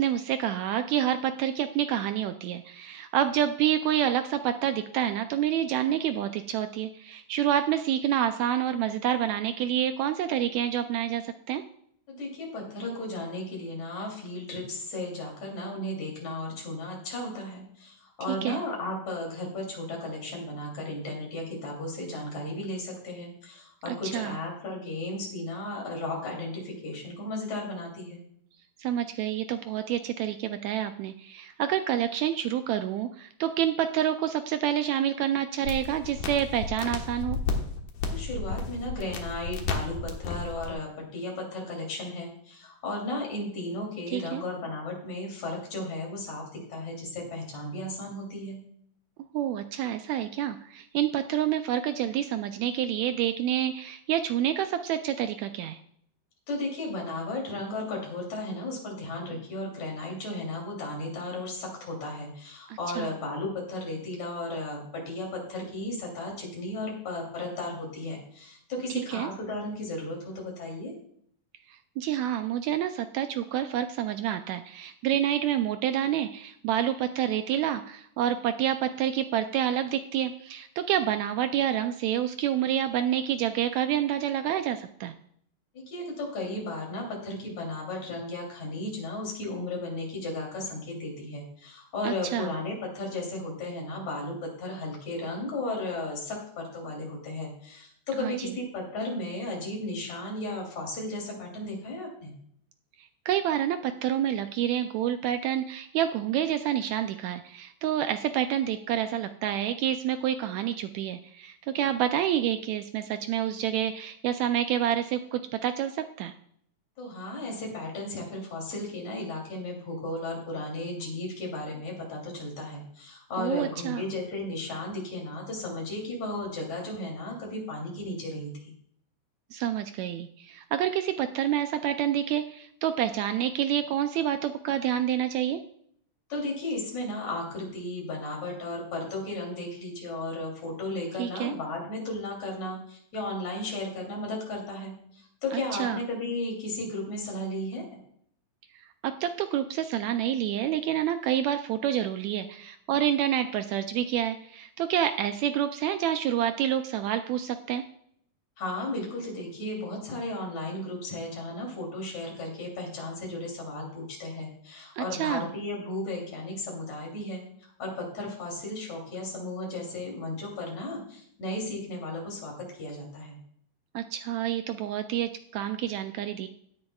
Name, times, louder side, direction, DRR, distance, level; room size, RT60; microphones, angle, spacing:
voice 1, 0.0-11.6 18.4-18.6 23.9-24.4 28.8-37.4 44.1-44.4 49.3-55.8 62.7-63.1 68.9-69.3 71.7-85.1 92.0-92.5 98.2-98.6 103.0-116.3 123.4-124.1 129.5-135.6 141.2-141.5 145.5-146.0 149.0-157.8 164.9-165.5 173.9-176.5, right 11 dB, 85° right, 8 dB, 1.6 m, -28 dB
voice 2, 12.1-28.2 38.1-48.6 56.5-70.9 85.7-102.3 117.0-128.7 136.3-147.8 158.6-167.4 167.8-173.4, left 2 dB, 60° left, -1 dB, 4.2 m, -35 dB
sound 1, 35.6-40.7, left 5 dB, 75° left, 2.8 m, -33 dB
16.5 x 9.6 x 2.3 m, 0.67 s
omnidirectional pair, 3.7 m